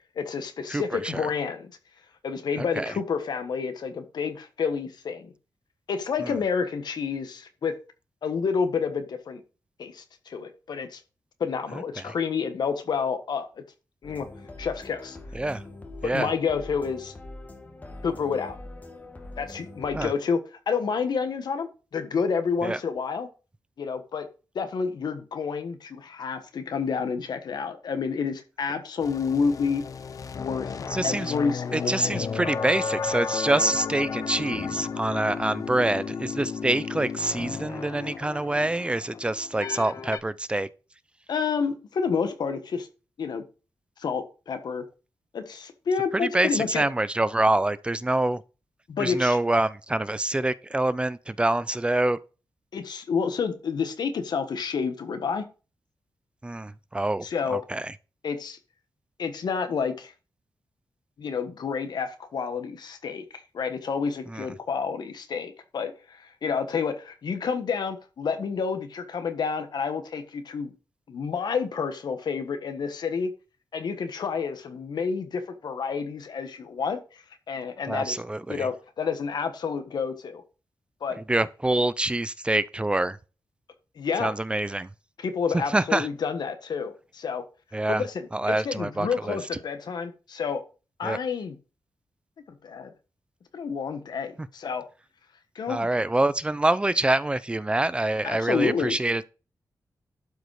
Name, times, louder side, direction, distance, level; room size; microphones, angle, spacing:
voice 1, 0.1-1.7 2.2-5.3 5.9-7.7 8.2-9.4 9.8-11.0 11.4-13.6 14.0-14.3 14.6-15.2 16.0-17.1 18.0-18.6 19.4-23.3 23.8-24.3 24.5-29.8 30.4-32.3 41.3-42.9 43.2-43.4 44.0-44.8 45.3-46.8 48.9-49.4 52.7-55.4 57.2-57.6 58.2-58.6 59.2-60.1 61.2-70.7 71.1-73.3 73.7-78.1 78.5-80.4 81.0-81.2 84.0-84.3 85.2-87.4 87.9-90.6 91.0-91.5 92.5-92.9 93.5-94.9 95.5-95.9 98.2-98.9, left 5 dB, 70° left, 1.3 m, -29 dB
voice 2, 0.7-1.3 2.6-2.9 6.2-6.4 11.7-12.1 15.3-15.6 16.0-16.3 20.0-20.1 22.6-22.8 30.9-31.3 31.7-40.7 46.1-48.4 49.0-52.2 56.4-57.3 57.5-57.9 64.3-64.5 77.9-78.7 81.3-83.2 84.2-84.9 85.5-86.1 87.7-88.0 88.3-89.4 91.0-91.2 95.7-99.3, right 2 dB, 15° right, 0.5 m, -26 dB
sound 1, 14.0-20.1, left 2 dB, 20° left, 1.5 m, -43 dB
sound 2, 29.0-40.2, left 6 dB, 50° left, 0.6 m, -33 dB
12.0 x 5.2 x 4.8 m
wide cardioid pair, 160°, 7 cm